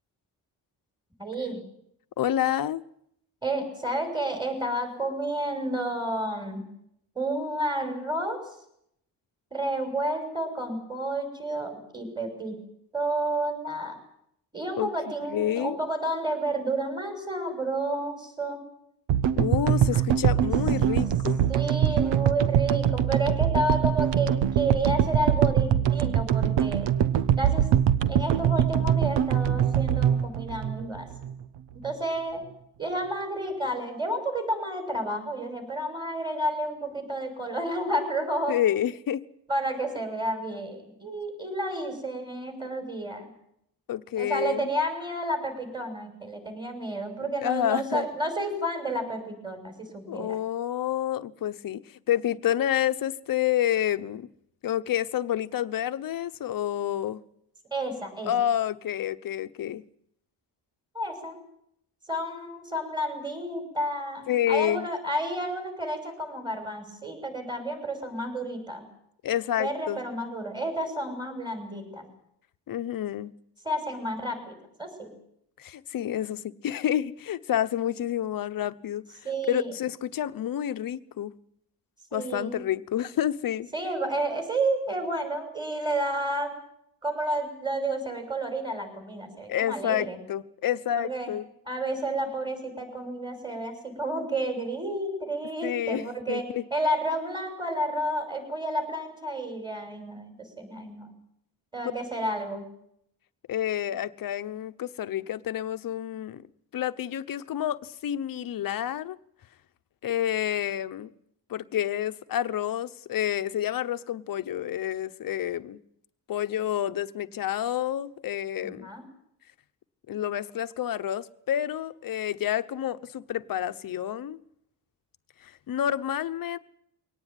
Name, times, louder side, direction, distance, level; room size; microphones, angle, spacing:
voice 1, 1.2-1.6 3.4-6.6 7.1-8.4 9.5-12.6 12.9-13.9 14.5-18.6 21.5-26.9 27.4-27.6 28.1-31.1 31.7-32.4 32.8-38.6 39.5-43.3 44.1-50.4 57.7-58.3 60.9-61.4 62.1-68.8 69.6-72.1 73.6-75.1 79.2-79.7 82.1-82.6 83.7-86.5 87.0-90.2 91.0-91.3 91.7-96.4 96.7-101.1 101.7-102.6 118.6-119.0, right 1 dB, 10° right, 6.5 m, -31 dB
voice 2, 2.2-2.8 14.8-14.9 15.3-15.8 19.4-21.4 38.5-39.2 43.9-44.7 47.2-48.0 50.1-54.3 54.6-57.2 58.2-59.8 64.3-64.9 69.2-70.0 72.7-73.3 75.6-79.1 79.5-81.3 82.1-83.7 89.5-91.5 95.6-96.6 103.5-106.4 106.7-109.2 110.0-111.1 111.5-115.8 116.3-118.9 120.1-124.4 125.4-126.6, left 11 dB, 50° left, 1.1 m, -29 dB
sound 1, 19.1-31.4, right 9 dB, 75° right, 1.2 m, -23 dB
23.5 x 18.0 x 9.4 m
cardioid pair, 145°, 43 cm